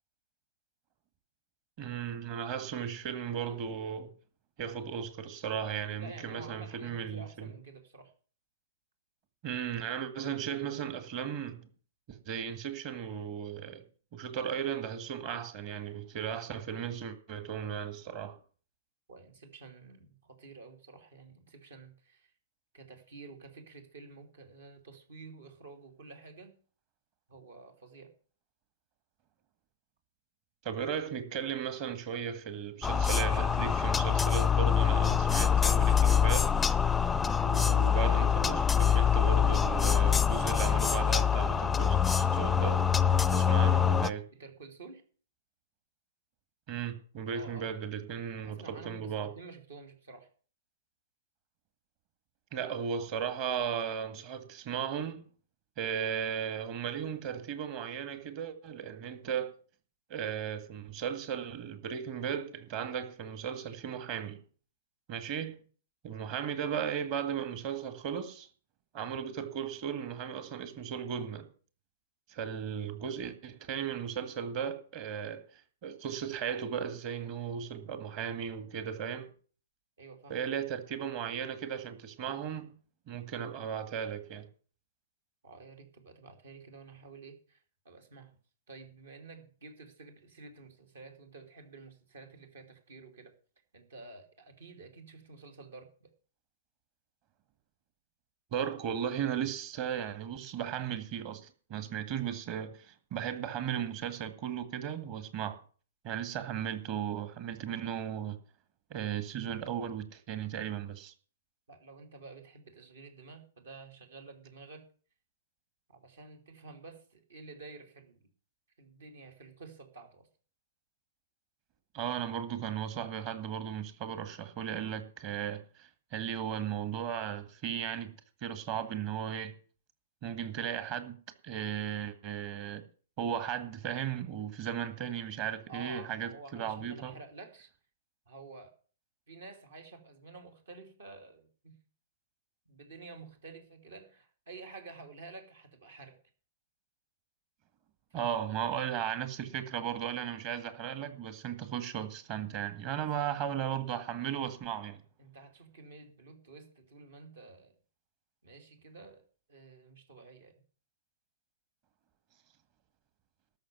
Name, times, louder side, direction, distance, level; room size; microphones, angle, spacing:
voice 1, 1.8-4.1 4.6-7.5 9.4-11.6 12.1-13.8 14.1-18.4 30.6-36.6 37.4-42.8 43.3-44.3 46.7-49.3 52.5-55.2 55.8-59.6 60.1-64.4 65.1-65.6 66.0-68.5 68.9-71.5 72.3-79.3 80.3-82.7 83.1-84.5 98.5-105.6 106.0-108.4 108.9-111.1 121.9-128.1 128.4-129.5 130.2-131.2 131.4-132.8 133.2-137.2 148.1-155.0, right 8 dB, 40° right, 2.0 m, -36 dB
voice 2, 6.0-8.1 19.1-22.3 22.7-26.6 27.3-28.1 44.3-45.0 47.3-47.7 48.4-50.3 80.0-80.5 85.4-88.3 88.7-93.3 93.7-96.1 111.7-114.9 115.9-118.3 118.8-120.3 135.7-137.7 138.3-138.7 139.3-141.8 142.7-146.2 148.1-148.8 153.1-153.3 155.2-157.7 158.4-160.5, right 3 dB, 65° right, 3.0 m, -50 dB
sound 1, 32.8-44.1, left 7 dB, 10° left, 0.5 m, -25 dB
13.0 x 5.9 x 9.4 m
figure-of-eight pair, 115°, 0 cm